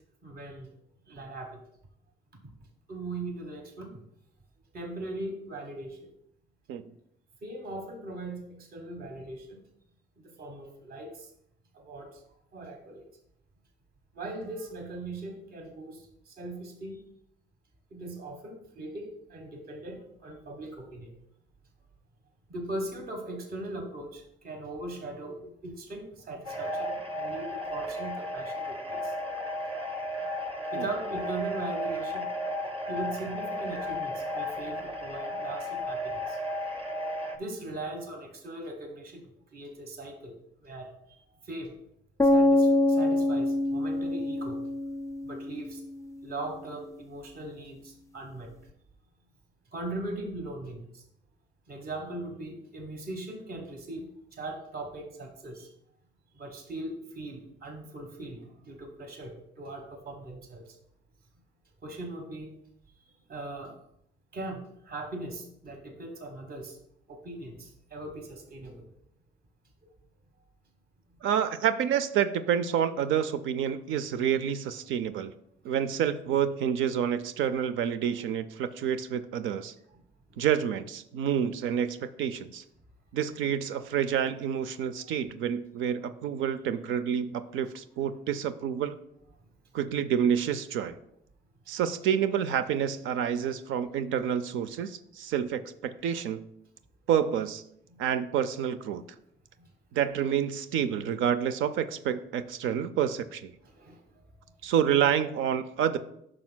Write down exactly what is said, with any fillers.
Well, that happens. Moving into the next one, temporary validation. Hmm. Fame often provides external validation in the form of likes, awards, or accolades. While this recognition can boost self esteem, it is often fleeting and dependent on public opinion. The pursuit of external approach can overshadow instinct satisfaction and lead to constant comparison with peers. Without internal validation, even significant achievements may fail to provide lasting happiness. This reliance on external recognition creates a cycle where fame satis- satisfies momentary ego but leaves long term emotional needs unmet, contributing to loneliness. An example would be a musician can receive chart topping success but still feel unfulfilled due to pressure to outperform themselves. Question would be uh, can happiness that depends on others' opinions ever be sustainable? Uh, happiness that depends on others' opinion is rarely sustainable. When self worth hinges on external validation, it fluctuates with others' judgments, moods, and expectations. This creates a fragile emotional state when, where approval temporarily uplifts both disapproval, quickly diminishes joy. Sustainable happiness arises from internal sources, self expectation, purpose, and personal growth that remains stable regardless of expect external perception. So, relying on other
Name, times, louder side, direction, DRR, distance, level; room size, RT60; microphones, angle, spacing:
voice 1, 0.2-0.7 1.1-1.6 2.9-3.9 4.7-6.1 7.4-9.6 10.2-11.3 11.7-12.2 12.5-13.0 14.1-17.0 17.9-21.1 22.5-29.1 30.7-32.3 32.9-36.4 37.4-39.2 39.5-40.3 40.6-40.9 41.4-41.7 42.3-44.6 45.2-45.8 46.2-48.5 49.7-51.0 51.7-54.1 54.3-55.7 56.4-60.7 61.8-62.5 63.3-63.7 64.3-66.8 67.1-68.8 80.3-80.5 97.9-98.0 99.6-99.7 103.6-104.0, right 2 dB, 50° right, 3 dB, 1.4 m, -40 dB
sound 1, 26.4-37.4, equal, 30° right, 0.9 m, -34 dB
sound 2, 42.2-46.1, left 2 dB, 15° left, 0.4 m, -25 dB
voice 2, 71.2-75.3 75.6-79.7 80.4-82.6 83.1-88.9 89.7-91.0 91.7-96.4 97.1-97.6 98.0-99.0 99.9-103.5 104.6-106.0, right 9 dB, 85° right, 11 dB, 0.5 m, -28 dB
10.5 x 6.1 x 2.2 m, 0.75 s
cardioid pair, 90°, 20 cm